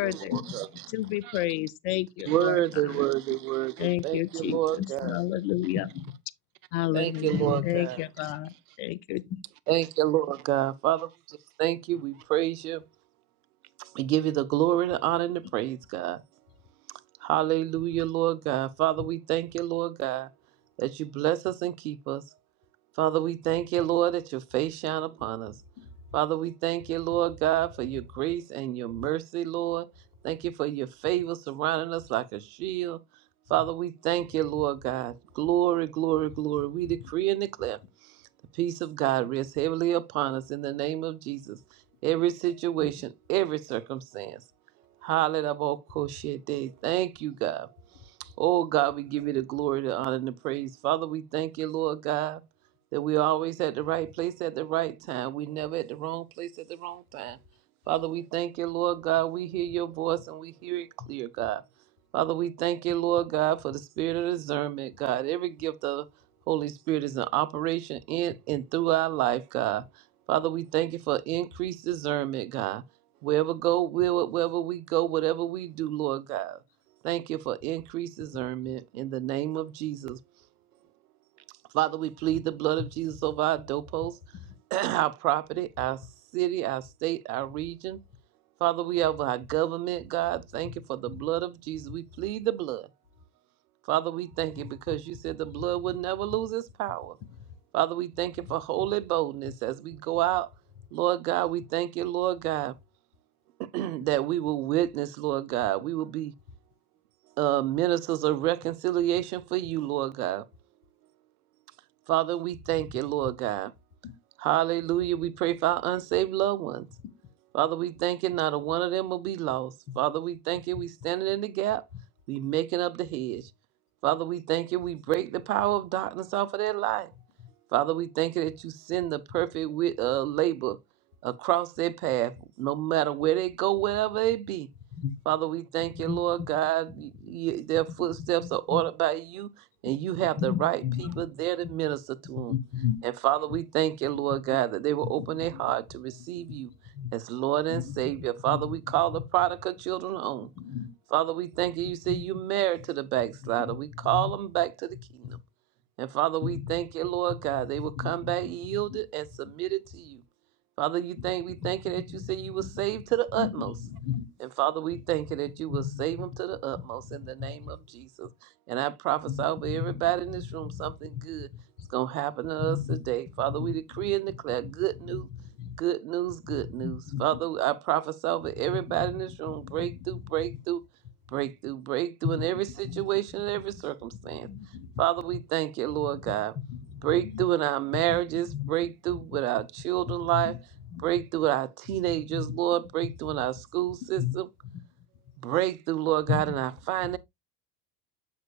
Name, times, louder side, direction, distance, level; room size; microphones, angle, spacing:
voice 1, 0.0-0.3 0.9-2.6 3.8-5.9 6.7-9.2, left 17 dB, 50° left, 0.5 m, -30 dB
voice 2, 2.3-5.2 6.9-7.6 7.9-8.0 9.7-12.8 13.8-16.2 17.2-20.3 20.8-22.2 23.0-25.6 26.1-29.9 30.2-33.0 33.5-37.8 38.5-41.6 42.0-44.4 45.0-47.7 48.2-52.4 52.9-57.4 57.9-61.6 62.1-66.1 66.5-69.8 70.3-72.8 73.2-76.6 77.0-80.2 81.7-84.2 84.7-86.0 86.3-88.0 88.6-92.9 93.9-97.2 97.7-100.5 100.9-102.8 103.6-106.3 107.4-110.5 112.1-113.7 114.4-116.9 117.5-121.8 122.3-123.5 124.0-127.1 127.7-130.8 131.2-134.7 135.3-139.5 139.8-140.8 141.2-142.0 142.3-142.5 143.2-146.7 147.1-150.5 151.1-155.0 156.0-160.2 160.8-163.5 164.6-168.3 168.7-171.5 171.9-175.3 175.8-180.8 181.3-184.5 185.0-186.5 187.0-190.5 191.0-194.5 195.4-197.2, right 15 dB, 65° right, 0.7 m, -28 dB
voice 3, 4.7-5.1 5.5-5.6 5.9-6.1 7.3-7.8 9.3-9.4 25.8-25.9 36.8-37.0 42.8-42.9 78.3-78.4 84.3-84.5 91.1-91.2 95.6-95.7 97.3-97.5 98.4-98.5 114.0-114.1 119.9-120.0 134.9-135.1 135.8-136.6 137.2-137.4 137.9-138.8 140.4-141.3 141.6-141.7 142.5-143.0 144.4-144.6 145.0-145.8 146.7-147.1 147.7-148.2 148.5-149.2 150.4-150.9 151.8-152.4 153.6-154.3 155.2-155.4 156.4-156.8 157.5-159.0 159.4-159.5 161.6-163.1 163.3-164.3 165.7-166.3 166.7-167.7 169.3-171.9 172.6-173.1 173.4-175.8 176.4-177.4 178.4-180.6 181.4-181.5 182.2-182.3 182.8-183.0 183.7-183.8 184.1-185.0 185.9-186.3 186.7-187.4 187.9-188.2 188.5-188.7 189.1-189.4 190.1-190.6 190.9-191.0 192.1-192.5 193.3-193.4 194.2-194.4 194.6-194.8 196.3-196.6, left 10 dB, 70° left, 1.2 m, -36 dB
7.4 x 7.0 x 2.4 m
figure-of-eight pair, 75°, 48 cm